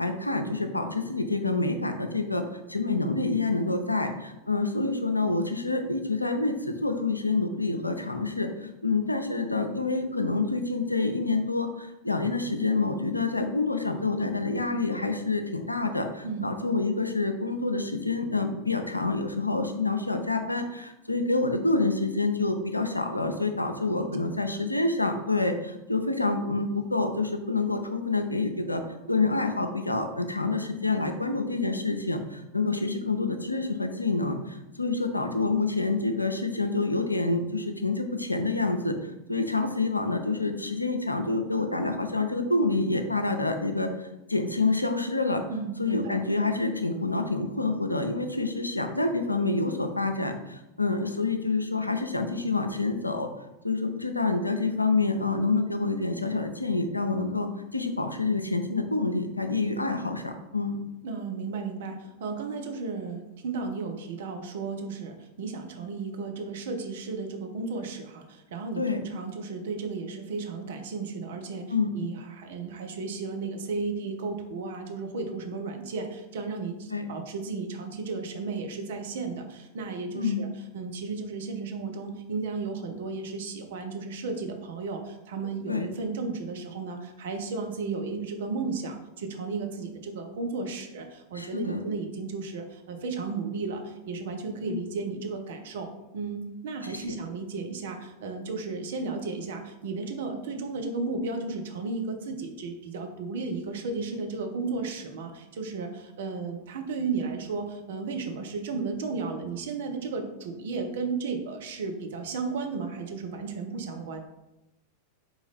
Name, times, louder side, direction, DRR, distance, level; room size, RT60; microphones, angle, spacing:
voice 1, 0.0-2.4 2.7-28.8 29.1-45.4 45.8-53.3 53.6-60.8 68.8-69.0 71.7-71.9 76.9-77.1 80.1-80.4 85.7-85.9 91.3-91.8 94.6-94.8 96.9-97.1, left 3 dB, 85° left, 6 dB, 0.4 m, -27 dB
voice 2, 23.9-24.3 45.5-46.2 61.0-80.5 80.7-95.9 96.1-114.2, right 4 dB, 55° right, 4 dB, 0.7 m, -34 dB
3.9 x 3.0 x 4.1 m, 0.95 s
figure-of-eight pair, 90°, 0 cm